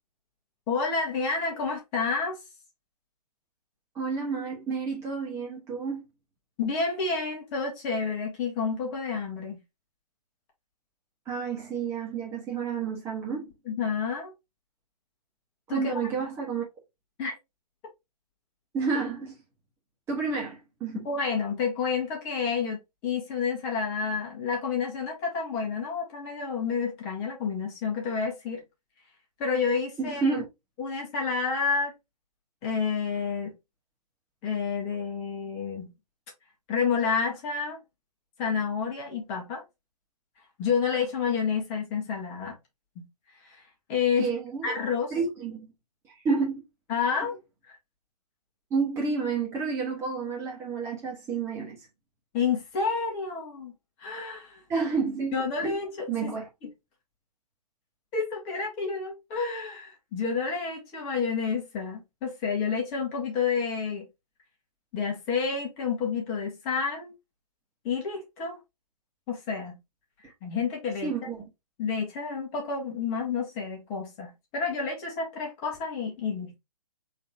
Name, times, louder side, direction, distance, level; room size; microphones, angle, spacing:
voice 1, 0.7-2.4 6.6-9.6 13.7-14.3 15.7-15.9 17.2-17.3 21.0-28.6 29.4-30.4 30.8-31.9 32.6-33.5 34.4-35.9 36.7-37.8 38.4-39.6 40.6-42.5 42.9-43.0 43.4-43.6 43.9-44.3 44.6-45.1 46.9-47.4 52.3-53.7 54.0-54.6 55.3-56.3 58.1-64.0 64.9-67.1 67.8-68.6 69.3-69.8 70.4-71.1 71.8-76.5, left 5 dB, 25° left, 1.5 m, -29 dB
voice 2, 3.9-6.1 11.2-13.5 15.7-16.6 18.7-19.4 20.1-21.1 30.0-30.4 44.2-44.8 45.1-45.7 46.1-46.6 48.7-51.9 54.7-55.8 56.1-56.5 71.0-71.5, right 5 dB, 15° right, 1.5 m, -30 dB
4.0 x 3.3 x 3.7 m
figure-of-eight pair, 125°, 21 cm